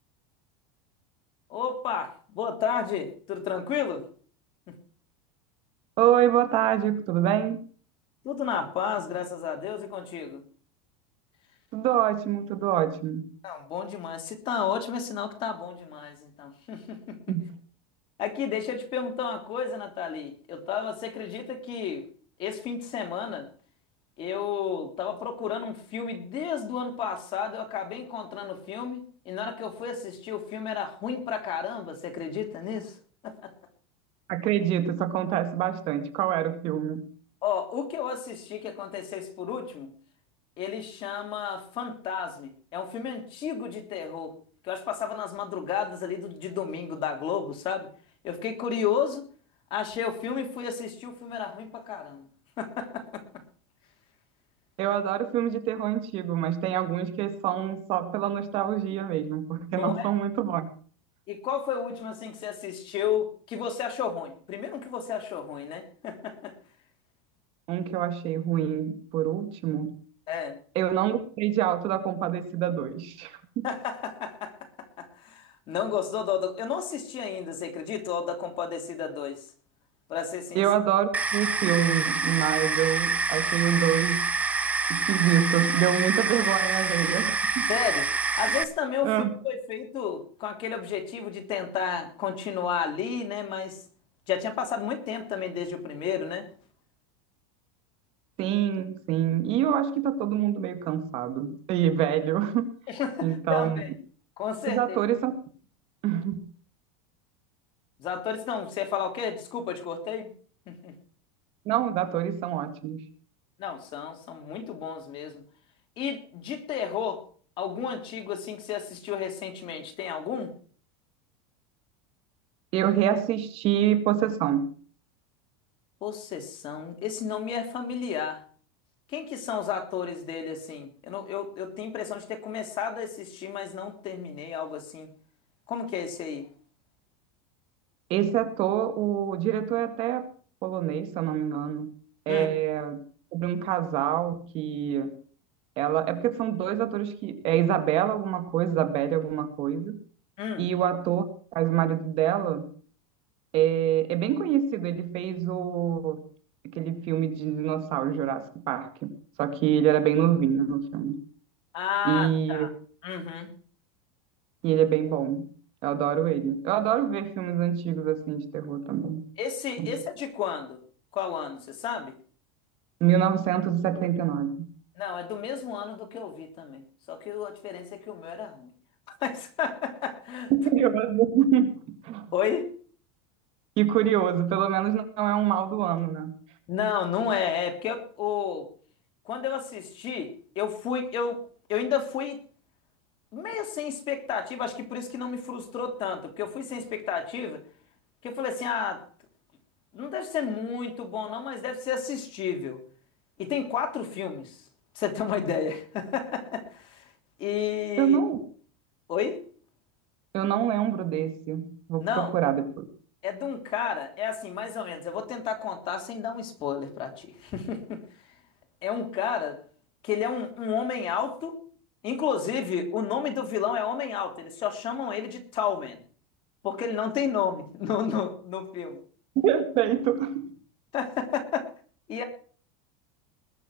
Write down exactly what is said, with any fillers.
Opa, boa tarde, tudo tranquilo? Oi, boa tarde, tudo bem? Tudo na paz, graças a Deus e contigo. Tudo ótimo, tudo ótimo. Não, bom demais. Se tá ótimo, é sinal que tá bom demais, então. Aqui, deixa eu te perguntar uma coisa, Nathalie. Eu tava, você acredita que esse fim de semana eu tava procurando um filme desde o ano passado, eu acabei encontrando o filme e na hora que eu fui assistir o filme era ruim pra caramba, você acredita nisso? Acredito, isso acontece bastante. Qual era o filme? Ó, o que eu assisti que aconteceu isso por último, ele chama Fantasme. É um filme antigo de terror, que eu acho que passava nas madrugadas ali do- de domingo da Globo, sabe? Eu fiquei curioso, achei o filme e fui assistir, o filme era ruim pra caramba. Eu adoro filmes de terror antigo, mas tem alguns que são só pela nostalgia mesmo, porque Não não são é? muito bons. E qual foi o último assim que você assistiu que você achou ruim? Primeiro um que você achou ruim, né? Um que eu achei ruim, por último, É. eu não gostei de Alto da Compadecida dois. Não gostou do... do- Eu não assisti ainda, você acredita? O da Compadecida dois. Pra ser Eu sincero. adoro o filme, mas eu achei o dois esquisito. Deu muita vergonha alheia. Sério? Às vezes também o filme Ah, foi feito com aquele objetivo de tentar continuar ali, né? Mas já tinha passado muito tempo também desde o primeiro, né? sim, sim. E eu acho que tá todo mundo meio cansado e velho. Então, Também. Com os certeza. atores são. Os atores não. Você ia falar o quê? Desculpa, eu te cortei. Não, os atores são ótimos. Não, são, são muito bons mesmo. E de terror, algum antigo assim que você assistiu recentemente, tem algum? Eu reassisti Possessão. Possessão. Esse nome é familiar. Quem que são os atores dele assim? Eu, não- eu, eu tenho a impressão de ter começado a assistir, mas não terminei, algo assim. Como que é esse aí? Esse ator, o diretor é até polonês, se eu não me engano. Hum, É sobre um casal que ela. É porque são dois atores que. É Isabela alguma coisa, Isabelle alguma coisa. E hum. o ator que faz o marido dela é, é bem conhecido. Ele fez o, aquele filme de dinossauro, Jurassic Park. Só que ele era bem novinho no filme. Ah, E tá. Uhum. E ele é bem bom. Eu adoro ele. Eu adoro ver filmes antigos assim de terror também. Esse, esse é de quando? Qual ano, você sabe? mil novecentos e setenta e nove. Não, é do mesmo ano do que eu vi também. Só que a diferença é que o meu era ruim. Mas... Curioso. Oi? Que curioso. Pelo menos não é um mal do ano, né? Não, não é. É porque eu- o... quando eu assisti, eu fui, eu, eu ainda fui meio sem expectativa, acho que por isso que não me frustrou tanto, porque eu fui sem expectativa, que eu falei assim, ah, não deve ser muito bom não, mas deve ser assistível. E tem quatro filmes, pra você ter uma ideia. Eu E... não, Oi? eu não lembro desse. Vou Não, procurar depois. é de um cara, é assim, mais ou menos, eu vou tentar contar sem dar um spoiler pra ti. É um cara que ele é um, um homem alto. Inclusive, o nome do vilão é Homem Alto. Eles só chamam ele de Tallman. Porque ele não tem nome no, no, no filme. Perfeito. E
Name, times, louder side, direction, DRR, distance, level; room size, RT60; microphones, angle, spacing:
voice 1, 1.5-4.0 8.2-10.4 13.4-17.3 18.2-22.1 22.4-23.5 24.2-32.9 33.2-33.5 37.4-39.9 40.6-44.3 44.6-47.9 48.2-49.2 49.7-52.3 52.6-53.2 59.8-60.1 61.3-66.5 70.3-70.6 73.6-74.6 75.0-79.4 80.1-80.6 87.7-88.1 88.3-93.8 94.3-96.5 102.9-103.9 104.4-105.0 108.0-110.3 110.7-110.9 113.6-115.4 116.0-117.2 117.6-120.5 126.0-128.4 129.1-135.1 135.7-136.5 142.3-142.5 150.4-150.7 161.7-162.7 163.0-163.5 169.4-170.8 171.1-172.2 175.0-178.7 179.2-180.5 182.3-182.7 186.7-188.7 189.2-191.4 191.7-192.4 193.3-197.6 198.2-199.0 199.9-202.8 203.4-204.6 204.9-207.1 207.4-208.2 209.1-209.4 212.0-212.3 213.2-218.0 218.8-219.6 220.0-221.6 222.0-226.0 226.6-229.0 230.9-231.7 232.1-232.2, left 8 dB, 40° left, 5 dB, 3.3 m, -32 dB
voice 2, 6.0-7.6 11.7-13.3 17.3-17.5 34.3-37.1 54.8-60.7 67.7-69.9 70.8-73.7 80.5-84.3 84.9-87.7 89.0-89.3 98.4-102.7 103.2-103.8 104.7-105.3 106.0-106.4 111.7-113.0 122.7-124.7 138.1-140.3 140.6-141.9 142.3-143.0 143.3-145.1 145.8-150.0 150.6-151.2 151.5-152.7 153.5-156.2 156.7-161.2 162.0-162.7 164.6-165.5 165.8-169.2 169.8-169.9 173.0-174.7 180.5-182.3 183.8-186.3 208.0-208.4 210.3-212.9 229.4-230.5, right 10 dB, 45° right, 9 dB, 2.2 m, -26 dB
sound 1, 81.1-88.6, right 4 dB, 10° right, 0.8 m, -27 dB
21.0 x 7.4 x 6.0 m, 0.43 s
supercardioid pair, 140°, 13 cm